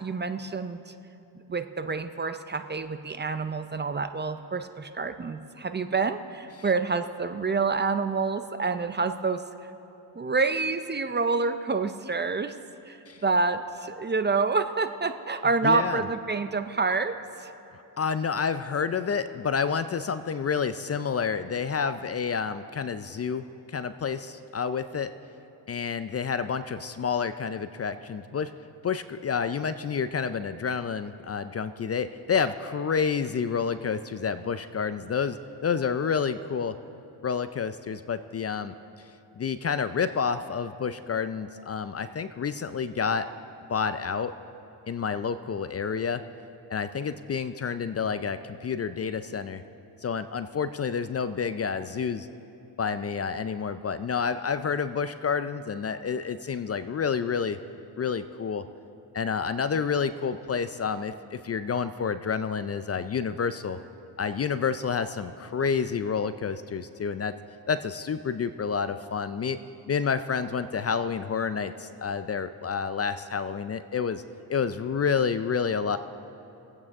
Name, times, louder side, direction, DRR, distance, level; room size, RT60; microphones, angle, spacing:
voice 1, 0.0-0.9 1.5-9.4 10.2-12.6 12.8-17.5, right 4 dB, 25° right, 10 dB, 0.6 m, -28 dB
voice 2, 15.6-16.0 17.7-25.1 25.7-28.5 28.8-36.7 37.2-38.7 39.4-43.3 43.7-44.3 44.9-46.2 46.7-49.6 50.0-52.3 52.8-57.6 58.0-58.7 59.1-63.8 64.2-67.3 67.7-69.6 69.9-74.2 74.5-76.0, left 6 dB, 35° left, 12 dB, 0.5 m, -29 dB
23.0 x 8.8 x 3.6 m, 2.8 s
cardioid pair, 65°, 45 cm